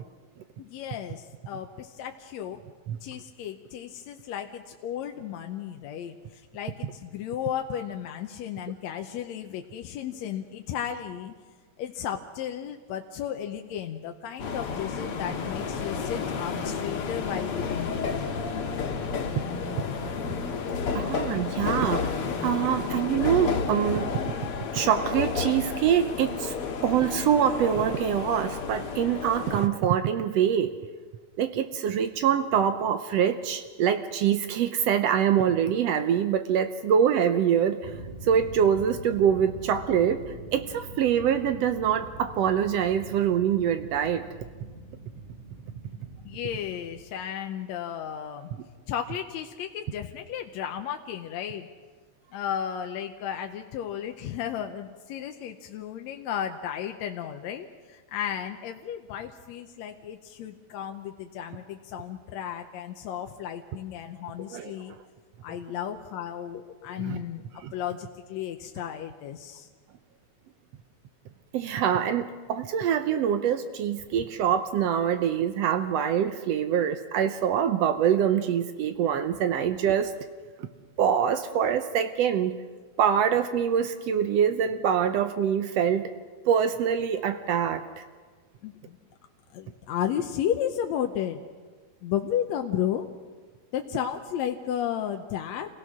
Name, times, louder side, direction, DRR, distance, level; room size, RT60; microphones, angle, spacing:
voice 1, 0.6-2.6 3.0-11.3 11.8-18.1 19.2-19.3 19.8-20.0 20.3-20.4 21.8-21.9 46.3-48.5 48.9-51.7 52.3-65.0 65.4-69.7 74.2-74.3 88.6-89.0 89.5-91.4 92.0-93.1 93.7-95.7, left 9 dB, 75° left, 4 dB, 1.9 m, -34 dB
sound 1, 14.4-29.7, left 5 dB, 55° left, 2.1 m, -31 dB
voice 2, 20.9-24.1 24.7-26.5 26.8-30.7 31.4-37.9 38.2-40.2 40.5-44.2 64.5-65.0 67.0-67.2 67.6-67.7 71.5-80.1 80.6-80.7 81.0-82.6 83.0-86.1 86.4-87.8, right 8 dB, 70° right, 9 dB, 1.7 m, -25 dB
sound 2, 37.8-47.0, right 2 dB, 90° right, 3.5 m, -43 dB
27.5 x 17.0 x 6.1 m, 1.5 s
omnidirectional pair, 3.4 m